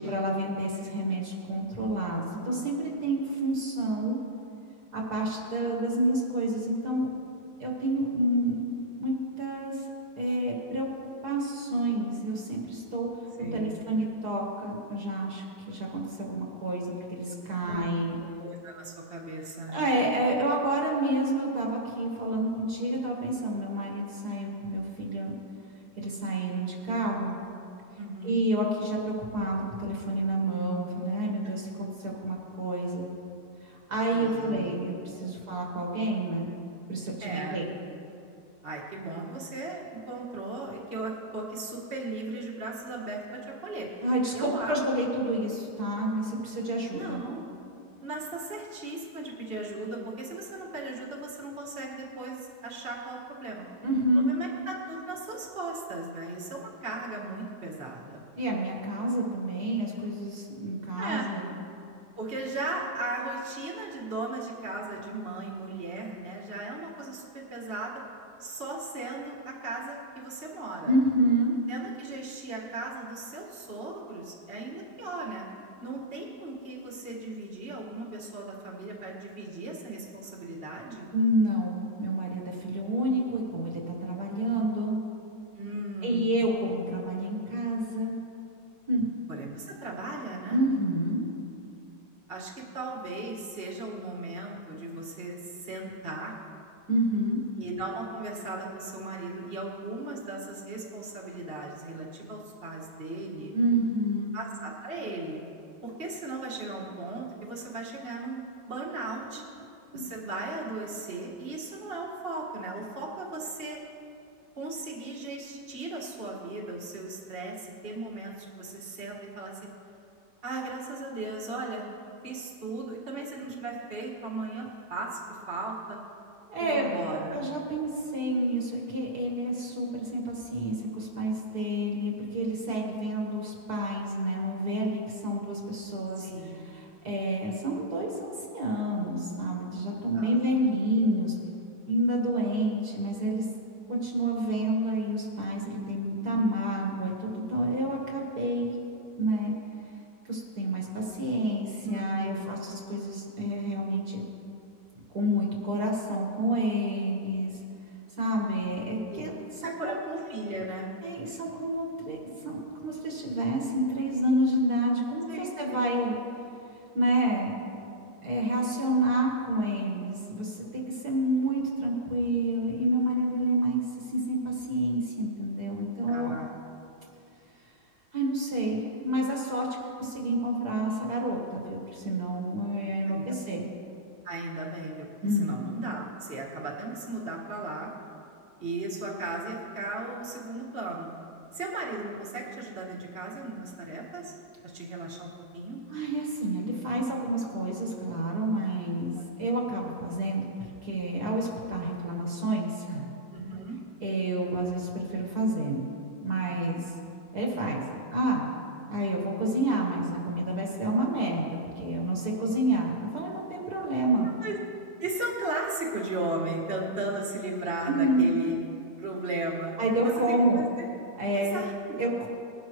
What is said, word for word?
para ela vender esses remédios controlados. Então, sempre tem função a parte da, das minhas coisas. Então, eu tenho hum, muitas é, preocupações. Eu sempre estou, Sim. o telefone toca, eu já acho que já aconteceu alguma coisa, porque eles caem. Coisa na sua cabeça. É, eu agora mesmo, eu estava aqui falando contigo, eu estava pensando, meu marido saiu com meu filho, eles saíram de carro. E eu aqui já preocupada com o telefone na mão, falei, ai meu Deus, se aconteceu alguma coisa. Aí eu falei, eu preciso falar com alguém, né? Por isso eu te liguei. É. Ai, que bom que você encontrou e que eu estou aqui super livre, de braços abertos para te acolher. Ai, desculpa que eu falei tudo isso, tá? Mas você precisa de ajuda. Não, mas está certíssima de pedir ajuda, porque se você não pede ajuda, você não consegue depois achar qual é o problema. Uhum. O problema é que está tudo nas suas costas, né? Isso é uma carga muito pesada. E a minha casa também, as coisas em casa. É, porque já a rotina de dona de casa, de mãe, mulher, né, já é uma coisa super pesada, só sendo a casa que você mora. Uhum. Tendo que gestir a casa dos seus sogros, é ainda pior, né? Não tem com que você dividir, alguma pessoa da família para dividir essa responsabilidade? Não, meu marido é filho único e como ele está trabalhando, hum. e eu como trabalho em casa. Hum. Porém, você trabalha, né? Uhum. Acho que talvez seja o momento de você sentar uhum. e dar uma conversada com o seu marido e algumas dessas responsabilidades relativas aos pais dele uhum. passar para ele. Porque senão vai chegar um ponto que você vai chegar num burnout, você vai adoecer e isso não é o foco, né? O foco é você conseguir gestir a sua vida, o seu estresse, ter momentos que você senta e fala assim, ah, graças a Deus, olha, fiz tudo, e também se não tiver feito, amanhã faço que falta. É, eu já pensei nisso, é que ele é super sem paciência com os pais dele, porque ele segue vendo os pais, né, não vê ali que são duas pessoas, é, são dois ancianos, sabe, eles já estão bem velhinhos, ainda doentes, mas eles continuam vendo aí os pais, ele tem muita mágoa e tudo, então eu acabei, né, que eu tenho mais paciência, eu faço as coisas é, realmente com muito coração com eles, sabe? É que são como filha, né? É, são como, são como se eles tivessem três anos de idade. Como Sim. você vai, né, é, reacionar com eles? Você tem que ser muito tranquilo. E meu marido ele é mais assim, sem paciência, entendeu? Então, ah. ai, não sei. Mas a sorte que eu consegui encontrar essa garota, viu? Porque senão eu ia enlouquecer. Ainda bem, viu? Porque senão não dá. Você ia acabar tendo que se mudar para lá e sua casa ia ficar no segundo plano. Seu marido não consegue te ajudar dentro de casa em algumas tarefas? Para te relaxar um pouquinho? Ai, assim, ele faz algumas coisas, claro, mas eu acabo fazendo porque ao escutar reclamações, uhum. eu às vezes prefiro fazer. Mas ele faz. Ah, aí eu vou cozinhar, mas a comida vai ser uma merda, porque eu não sei cozinhar. Eu falo, não tem problema. Isso é um clássico de homem, tentando se livrar hum. daquele problema. Aí eu como. É, eu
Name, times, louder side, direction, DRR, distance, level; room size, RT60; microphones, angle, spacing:
voice 1, 0.0-4.2 4.9-7.1 7.6-8.7 9.0-9.9 10.2-18.1 19.7-25.3 26.0-27.4 28.2-33.1 33.6-36.5 36.9-37.7 44.0-47.2 53.8-54.3 58.4-61.5 70.8-71.6 81.1-85.0 86.0-88.2 88.9-89.1 90.5-91.3 96.9-97.4 103.5-104.3 109.4-109.5 109.9-110.1 126.5-127.0 127.3-136.3 136.6-141.4 141.9-143.5 143.9-148.8 149.2-149.5 150.3-154.3 155.1-157.5 158.2-159.3 159.6-159.9 161.0-166.2 166.9-167.6 168.2-176.3 178.1-183.6 185.2-185.5 195.9-200.4 200.8-203.1 204.0-205.8 206.2-206.8 207.3-207.8 208.1-208.5 208.9-214.3 217.9-218.3 219.8-220.6 221.2-221.6 222.0-222.3, right 1 dB, 55° right, -2 dB, 2.1 m, -29 dB
voice 2, 13.4-13.8 17.6-17.8 18.4-19.8 28.0-28.5 34.1-34.7 35.2-35.3 37.2-37.6 38.6-43.2 43.6-43.9 44.3-44.8 46.3-46.4 46.9-47.5 48.0-53.6 54.1-58.2 61.0-61.3 62.2-68.0 68.4-71.0 71.7-75.4 75.8-81.1 85.6-86.3 89.3-90.6 92.3-96.3 97.6-103.5 104.3-105.4 105.8-109.4 109.9-113.8 114.6-119.5 120.4-121.9 122.2-126.0 126.6-127.4 136.2-136.7 140.1-140.4 151.8-152.5 159.1-159.2 159.6-160.9 165.3-165.9 176.1-176.5 183.1-183.3 184.2-185.1 185.4-187.9 188.6-191.1 191.5-194.3 194.6-195.8 199.1-199.2 203.3-203.8 214.2-214.6 215.0-218.6 219.0-219.7 220.0-220.1 220.5-220.9 221.3-222.0, right 2 dB, 30° right, -2 dB, 1.9 m, -36 dB
21.0 x 12.0 x 3.1 m, 2.6 s
omnidirectional pair, 2.0 m